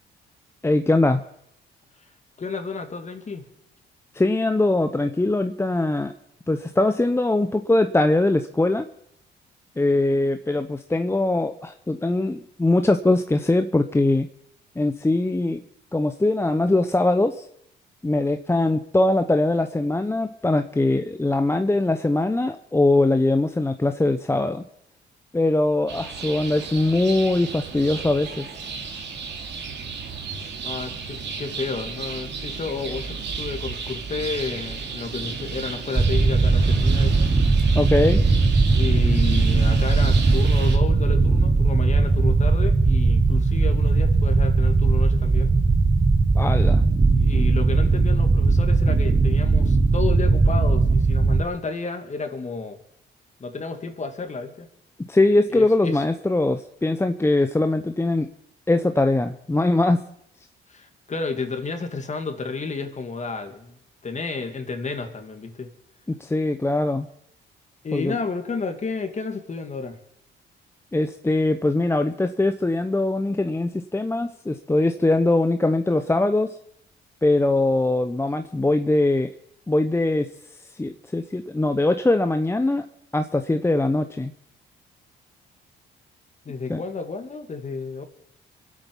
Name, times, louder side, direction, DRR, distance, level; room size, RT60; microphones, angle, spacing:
voice 1, 0.6-1.2 4.1-6.1 6.5-8.9 9.8-14.3 14.8-15.6 15.9-17.5 18.0-24.7 25.3-28.5 30.4-30.5 37.7-38.2 46.3-46.8 55.1-58.3 58.7-60.1 66.1-67.1 67.9-68.1 70.9-76.6 77.2-79.3 79.7-80.3 80.7-82.8 83.1-84.3 86.7-86.8, left 2 dB, 10° left, 7 dB, 0.8 m, -21 dB
voice 2, 2.4-3.5 30.6-37.3 38.7-45.5 47.2-52.8 53.4-54.7 55.5-56.0 60.7-63.8 64.0-65.7 67.8-70.0 86.4-88.0, left 4 dB, 35° left, 6 dB, 2.4 m, -31 dB
sound 1, 25.9-40.8, right 5 dB, 60° right, 2.6 m, -33 dB
sound 2, 36.0-51.4, right 3 dB, 25° right, 1.0 m, -19 dB
24.5 x 8.3 x 5.5 m, 0.72 s
cardioid pair, 85°, 20 cm